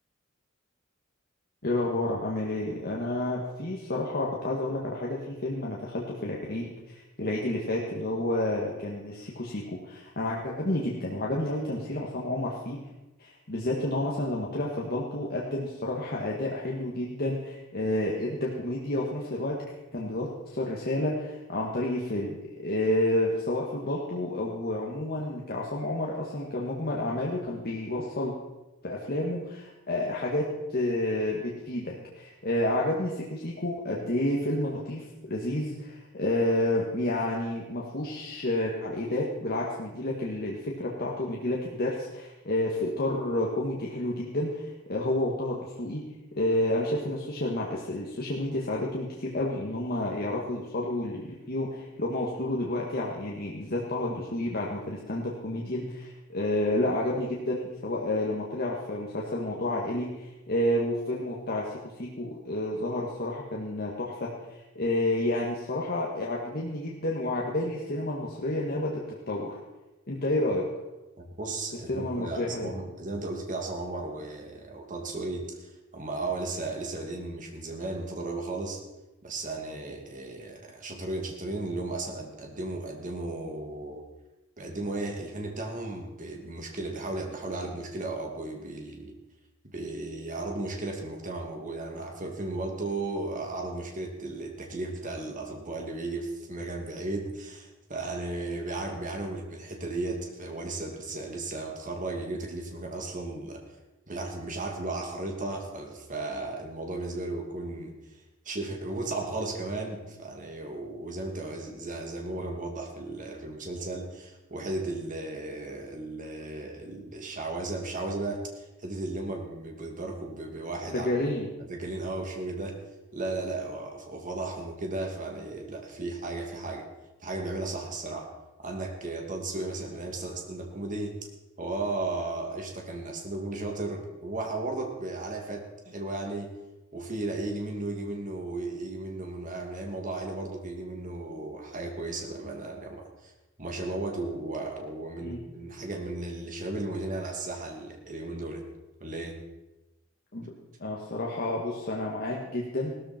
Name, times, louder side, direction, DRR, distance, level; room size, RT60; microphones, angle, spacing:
voice 1, 1.6-12.8 13.2-19.5 19.9-28.3 28.8-30.4 30.7-46.0 46.4-69.6 70.1-70.6 71.9-72.7 120.9-121.5 145.2-145.4 150.3-150.5 150.8-152.9, left 1 dB, 50° left, -3 dB, 1.9 m, -30 dB
voice 2, 71.4-78.8 79.2-84.0 84.6-89.1 89.6-103.6 104.1-108.2 108.4-121.1 121.7-122.8 123.1-126.9 127.2-128.3 128.6-131.1 131.6-136.5 136.9-143.3 143.6-148.6 149.0-149.4, right 2 dB, 40° right, 2 dB, 2.6 m, -35 dB
17.0 x 13.5 x 4.5 m, 1.0 s
head